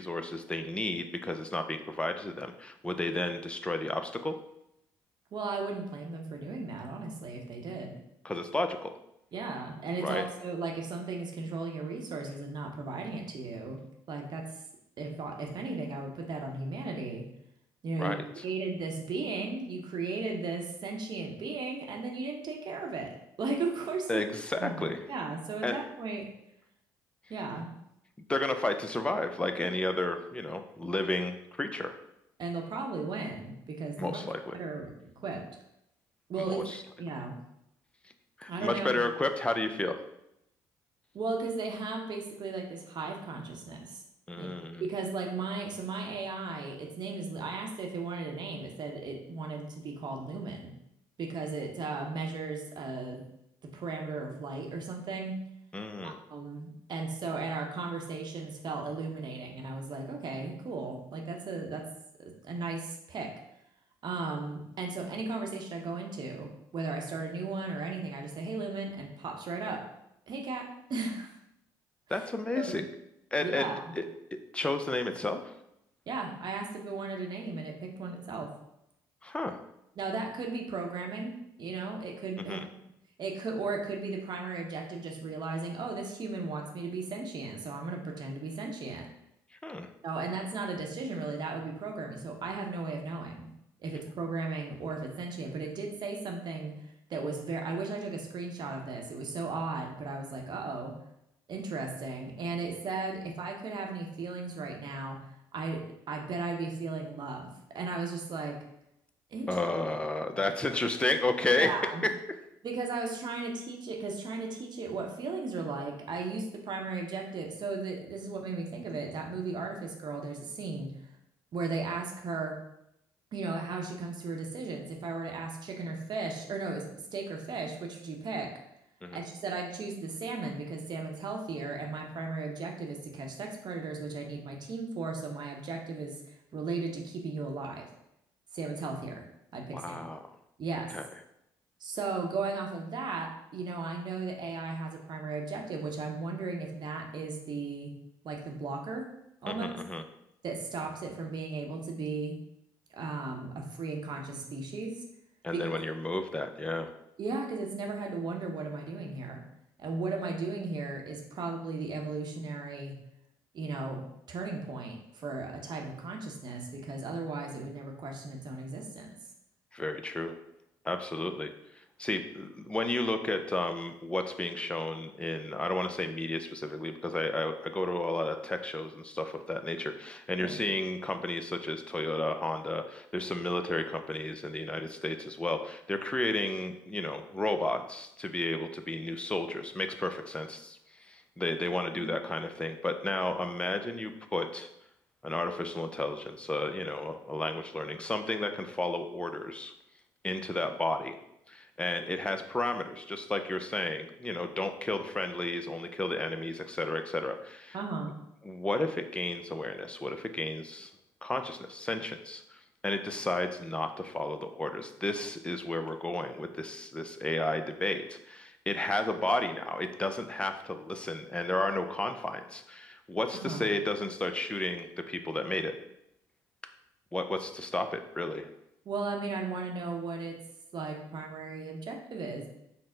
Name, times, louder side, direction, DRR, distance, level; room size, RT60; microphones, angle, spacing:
voice 1, 0.0-4.3 8.2-8.9 10.0-10.2 18.0-18.4 24.1-25.0 25.6-25.8 28.3-32.0 34.0-34.6 36.5-36.8 38.4-39.9 44.3-44.8 55.7-56.2 72.1-72.8 73.3-74.0 74.5-75.5 79.2-79.6 82.4-82.7 89.6-89.9 109.5-111.7 129.0-129.2 139.7-140.2 140.9-141.1 149.5-150.0 155.4-156.9 169.7-170.3 170.8-194.7 195.2-199.7 200.2-201.2 201.5-207.8 208.4-210.9 211.2-212.4 212.8-225.7 227.1-228.5, left 2 dB, 10° left, 7 dB, 0.4 m, -32 dB
voice 2, 5.3-7.9 9.3-13.8 14.1-14.4 15.0-17.3 17.8-23.1 23.4-24.2 24.6-26.3 27.3-27.8 32.4-34.2 34.5-35.4 36.3-36.6 37.0-37.4 38.5-39.0 41.1-44.0 44.4-44.5 44.8-50.7 51.2-53.2 53.6-55.4 56.0-61.8 62.2-63.3 64.0-69.8 70.3-71.3 72.1-72.2 72.5-72.8 73.4-73.9 76.1-78.5 80.0-82.6 83.2-89.1 90.0-93.5 93.8-96.7 97.1-100.9 101.5-105.2 105.5-108.6 109.3-109.6 111.5-112.0 112.6-120.9 121.5-122.6 123.3-128.5 129.1-137.8 138.5-139.2 139.5-140.0 140.6-140.9 141.8-147.9 148.2-149.0 149.4-149.7 150.4-152.4 152.9-155.0 155.5-155.8 157.2-159.4 159.8-163.0 163.5-169.1 180.4-180.6 191.9-192.1 207.7-208.1 223.3-223.7 228.9-230.4 230.7-232.5, right 3 dB, 50° right, 2 dB, 0.8 m, -36 dB
4.1 x 2.0 x 3.8 m, 0.81 s
hypercardioid pair, 60°, 9 cm